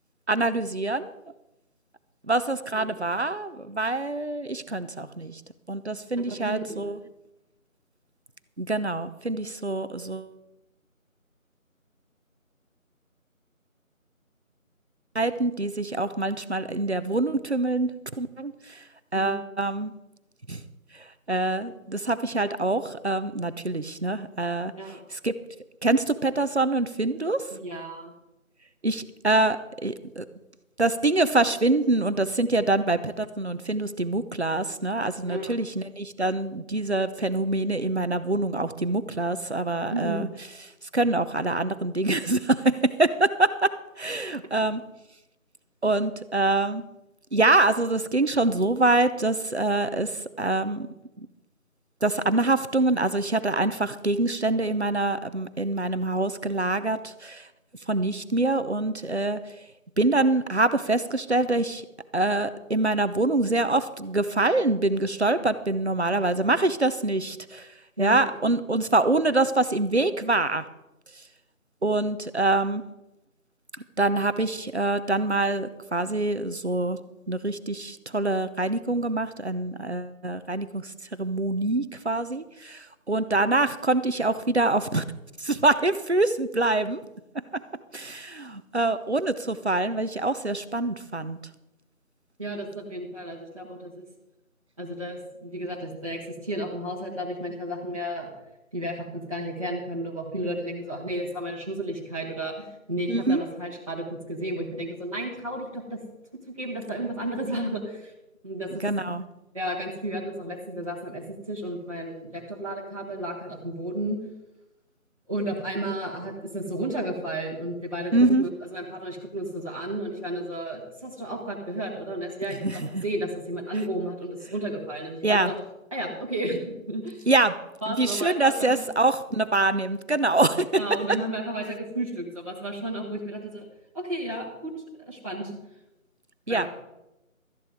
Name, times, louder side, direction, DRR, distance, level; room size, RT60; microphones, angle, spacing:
voice 1, 0.3-1.1 2.2-5.4 5.7-7.0 8.6-10.3 15.1-18.8 19.1-19.9 20.5-20.6 20.9-25.3 25.8-27.5 28.8-30.2 30.8-40.3 40.8-44.8 45.8-46.8 47.3-50.9 51.2-51.3 52.0-57.5 57.9-59.6 60.0-61.8 62.1-67.7 68.0-70.6 71.8-72.8 74.0-77.0 77.3-85.0 85.4-87.0 87.5-87.6 87.9-91.4 103.1-103.4 108.8-109.2 118.1-118.4 122.4-123.0 125.2-125.5 127.3-127.5 127.9-130.8 136.5-136.7, right 2 dB, 50° right, 12 dB, 0.9 m, -25 dB
voice 2, 6.2-6.8 19.1-19.4 24.7-25.0 27.5-28.1 35.2-35.5 39.9-40.2 68.0-68.2 92.4-94.1 94.8-98.3 98.7-106.0 106.5-108.1 108.4-108.9 109.5-114.2 115.3-125.6 125.9-127.3 127.8-128.8 130.8-133.7 133.9-134.7 135.0-135.6 136.5-136.7, right 1 dB, 25° right, -7 dB, 1.9 m, -33 dB
13.0 x 10.0 x 4.9 m, 0.92 s
figure-of-eight pair, 175°, 42 cm